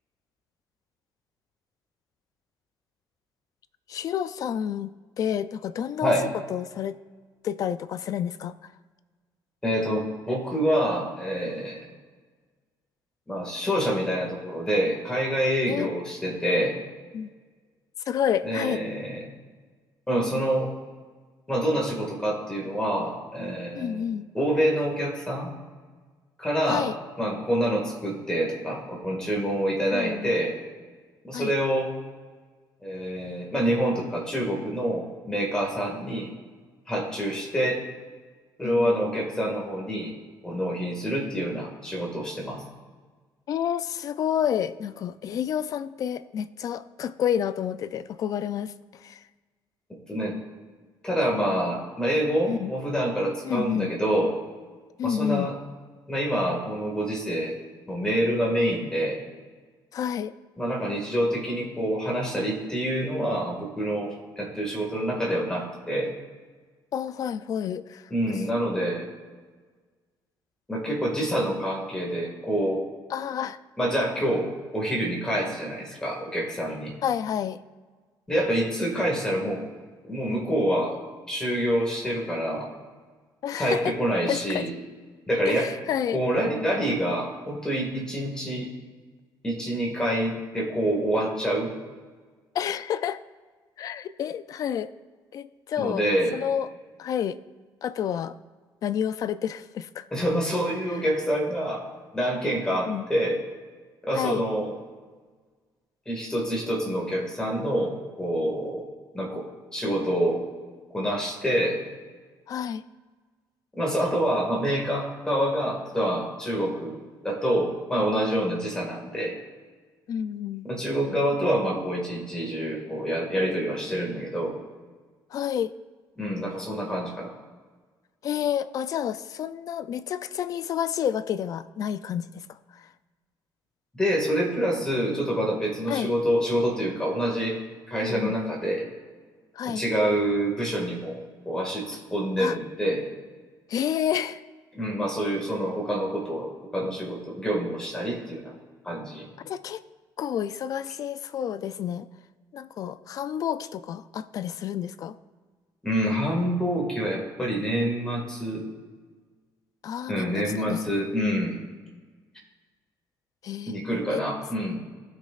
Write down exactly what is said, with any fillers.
シロさんって、なんかどんなお仕はい。事をされてたりとかするんですか？えっと、僕は、えーまあ、商社みたいなところで海外営業をえ、してて、すごい。はい。で、まあその、まあ、どんな仕事かっていうのは、うんうえーん。欧米のお客さんから、はい。まあ、こんなの作ってとか、まあ、この注文をいただいうん。て、そはい。れを、えーまあ、日本とか中国のメーカーさんに発注して、それをあのお客さんの方にこう納品するっていうような仕事をしてます。えー、すごい。なんか営業さんってめっちゃかっこいいなと思ってて憧れます。えっとね、ただまあ、まあ、英語うん。も普段からうんうん。使うんだけど、まあ、うんうん。そんな、まあ、今、このご時世、もうメールがメインで、はい。まあ、なんか日常的にこう話したりっていうのは、僕のやってる仕事の中ではなくて、あ、はいはい。うん、なので、まあ、結構時差の関係で、こあう、まあ、じゃあ今日お昼に返すじゃないですか、お客さんに。あ、はいはい。で、やっぱ一通返したらもう、もう向こうは就業してるから、帰ってこない確かに。し、だからや、はい。こうラリ、ラリーが本当にいちにちいち、にかいでこう終わっちゃうえ、はい。え、じゃあ、そので、の、はい。あとは何をされてるんですか？そういうお客さんが何件かあっうん。て、はい。その一つ一つのお客さんのこう、なんか仕事をこなして、はい。まあ、そうあとは、まあ、メーカー側が、例えば中国だと、まあ、同じような時差なんで、うんうん。まあ、中国側とは、まあ、こう、一日中、こうや、やりとりはしてるんだけど、はい。うん、なんかそんな感じかな。へえ、あ、じゃあ、そんなめちゃくちゃに忙しいわけではない感じですか？で、それプラス、ちょっとまた別のはい。仕事、仕事というか、同じ会社のうん。中で、違はい。う部署にもこう足突っ込んでるあ、んで、へえ。うん、まあそういう、その他のことを、他の仕事、業務をしたりっていうような感じ。あ、じゃあ結構忙しそうですね。なんか、繁忙期とかあったりするんですか？うん、繁忙期はやっぱり年末、ああー、うん、年末なんですね。年末、うん、へえ、に来るかえ、な。うん。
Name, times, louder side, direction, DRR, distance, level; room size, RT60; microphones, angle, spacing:
voice 1, 3.9-6.2 6.5-7.0 7.4-8.5 15.7-16.0 17.1-17.3 18.1-18.8 23.7-24.3 26.7-27.0 29.9-30.3 31.3-31.5 38.6-39.0 43.5-48.7 49.0-49.2 52.5-52.7 53.4-53.9 55.0-55.5 59.9-60.3 66.9-68.4 73.1-73.6 77.0-77.6 83.4-83.9 84.3-84.7 85.5-86.2 92.5-93.2 93.8-94.9 95.3-96.0 96.3-96.7 97.0-97.4 97.8-98.4 98.8-100.1 102.9-103.0 104.1-104.4 112.5-112.8 120.1-120.7 125.3-125.7 128.2-132.3 135.9-136.1 138.0-138.4 139.6-139.8 142.4-142.6 143.7-144.4 149.4-149.8 150.2-152.1 152.5-155.2 159.8-160.8 163.4-163.8 164.1-164.2, left 9 dB, 45° left, 14 dB, 0.4 m, -29 dB
voice 2, 9.6-11.8 13.3-16.7 18.4-19.2 20.1-20.7 21.5-24.0 24.3-25.5 26.4-26.9 27.2-30.5 31.2-31.9 32.8-36.3 36.9-37.8 38.6-40.2 40.4-42.6 50.1-50.4 51.0-54.3 55.0-55.5 56.1-57.5 57.9-59.2 60.6-66.1 68.1-69.0 70.7-72.8 73.8-76.9 78.3-79.6 80.0-80.9 81.3-82.7 83.5-84.7 85.3-85.7 86.1-88.7 89.4-91.7 95.8-96.4 100.1-101.8 102.1-103.4 104.0-104.7 106.1-108.8 109.1-109.5 109.7-110.4 110.9-111.8 113.8-117.0 117.2-119.4 120.6-124.5 126.2-127.3 133.9-137.6 137.9-138.8 139.7-143.0 144.7-148.5 148.8-149.3 155.8-158.6 160.1-161.6 163.7-164.8, equal, 10° left, -2 dB, 1.9 m, -27 dB
16.5 x 6.3 x 2.4 m, 1.4 s
cardioid pair, 175°, 8 cm